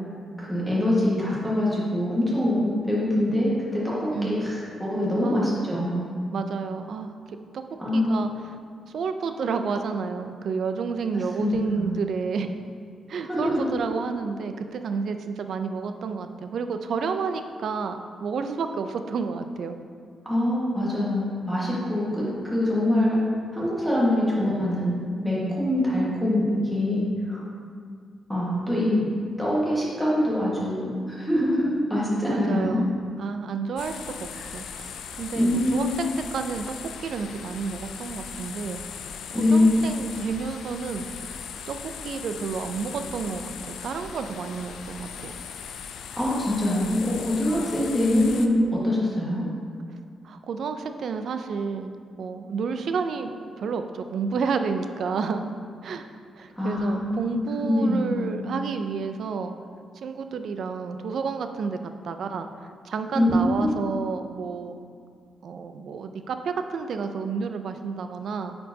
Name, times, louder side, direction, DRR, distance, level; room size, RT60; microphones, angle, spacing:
voice 1, 0.4-6.2 7.8-8.4 11.1-11.9 13.3-13.7 20.2-23.2 23.5-27.4 28.3-29.0 29.4-32.8 35.3-36.0 39.3-39.9 46.2-49.5 56.6-58.4 63.1-64.0, left 1 dB, ahead, -7 dB, 1.4 m, -24 dB
voice 2, 5.2-5.6 6.3-7.2 7.5-7.6 7.9-8.5 8.9-12.5 13.1-19.8 32.3-32.9 33.2-38.8 39.4-41.4 41.7-41.8 42.0-45.4 50.2-51.9 52.2-53.3 53.6-55.4 55.8-56.1 56.4-59.5 60.0-62.5 62.8-64.8 65.4-68.6, right 5 dB, 60° right, 8 dB, 0.4 m, -30 dB
sound 1, 33.8-48.5, left 7 dB, 85° left, 0.3 m, -39 dB
9.0 x 4.5 x 2.7 m, 2.1 s
cardioid pair, 135°, 0 cm